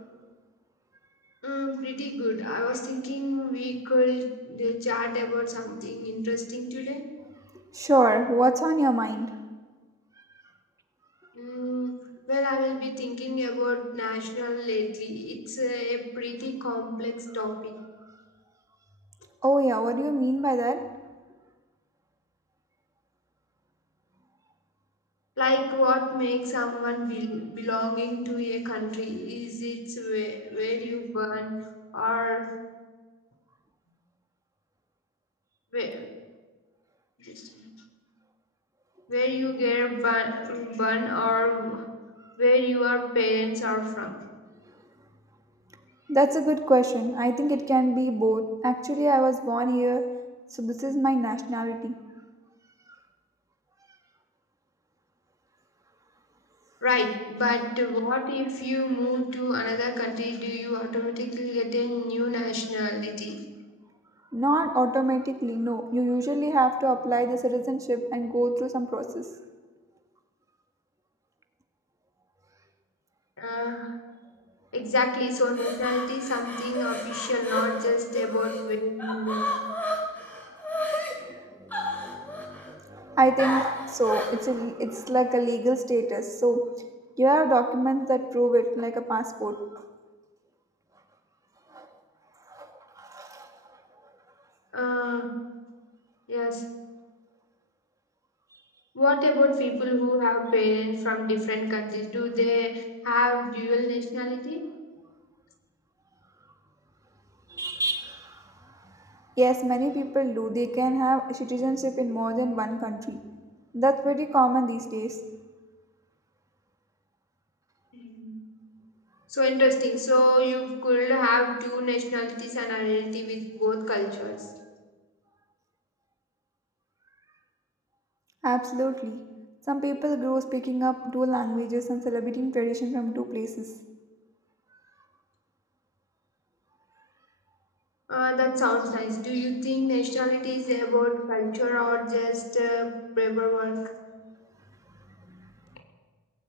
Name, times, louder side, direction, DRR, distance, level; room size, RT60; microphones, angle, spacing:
voice 1, 1.4-7.0 11.3-11.9 12.3-17.7 25.4-31.5 31.9-32.5 35.7-36.1 37.2-37.7 39.1-41.9 42.4-44.2 56.8-63.4 73.4-74.0 74.7-79.5 94.7-95.3 96.3-96.6 98.9-104.6 117.9-118.4 119.3-124.4 138.1-142.9 143.2-143.8, left 2 dB, 75° left, 8 dB, 3.4 m, -27 dB
voice 2, 7.7-9.3 19.4-20.8 46.1-50.0 50.5-51.9 64.3-69.2 79.9-80.0 81.2-86.6 87.2-89.5 91.7-91.9 92.5-92.7 93.0-93.5 107.5-108.4 109.4-113.2 113.7-115.1 128.4-129.2 129.7-133.5, right 1 dB, 15° right, 6 dB, 1.8 m, -25 dB
sound 1, 75.4-78.6 79.0-81.1 81.7-82.7 83.4-84.4, left 1 dB, 10° left, 3.9 m, -32 dB
22.0 x 17.0 x 9.2 m, 1.3 s
head